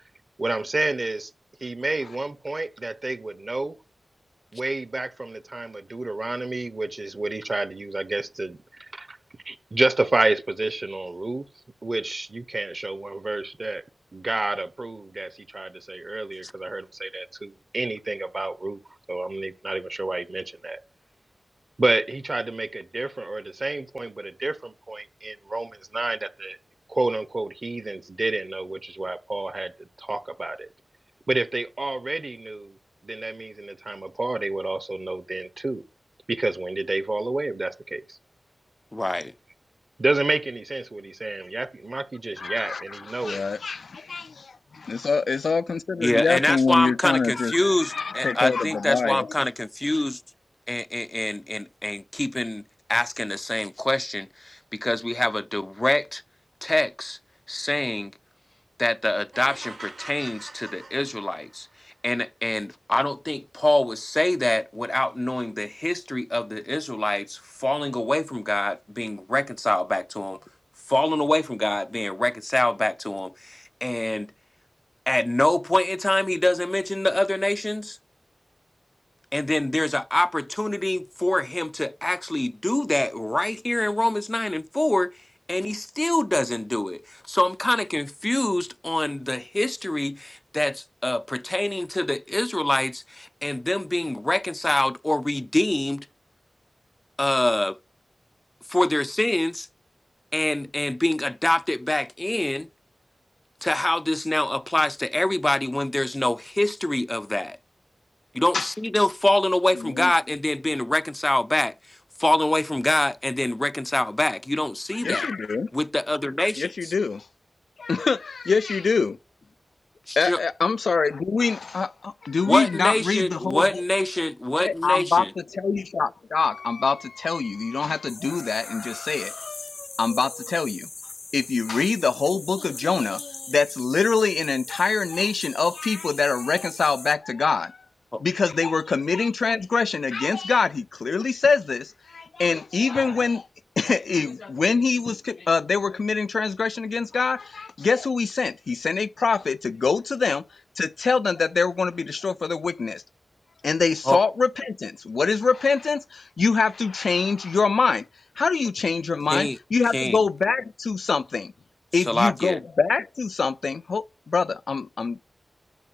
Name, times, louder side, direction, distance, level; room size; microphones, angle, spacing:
voice 1, 0.4-1.3 1.6-3.8 4.5-9.2 9.4-11.5 11.8-13.8 14.1-18.8 19.1-20.8 21.8-26.6 26.9-30.7 31.3-32.8 33.0-35.8 36.3-38.2 40.0-43.4, right 2 dB, 40° right, 1.1 m, -29 dB
voice 2, 38.9-39.3 46.0-50.2 50.7-52.6 52.9-56.2 56.6-57.2 57.5-58.1 58.8-61.7 62.0-70.4 70.9-74.3 75.1-78.0 79.3-85.1 85.5-96.1 97.2-97.8 98.7-99.7 100.3-102.7 103.6-107.6 108.3-111.7 112.2-115.3 115.7-116.9 120.1-120.4 122.5-125.3 138.1-138.2 154.1-154.2 159.3-159.6 159.9-160.2 162.1-162.6, left 1 dB, 20° left, 0.5 m, -25 dB
voice 3, 42.4-42.8 43.1-49.3 108.5-108.7 109.8-110.1 115.0-115.7 116.6-117.2 117.8-119.2 120.2-123.6 124.6-130.9 131.3-137.8 138.2-143.5 143.8-150.4 150.8-153.0 153.6-158.1 158.4-161.5 161.9-165.2, left 4 dB, 85° left, 0.4 m, -24 dB
sound 1, 59.3-61.6, right 3 dB, 75° right, 4.4 m, -43 dB
sound 2, 128.1-137.2, left 3 dB, 50° left, 0.8 m, -40 dB
12.0 x 4.8 x 8.2 m
wide cardioid pair, 100°, 0 cm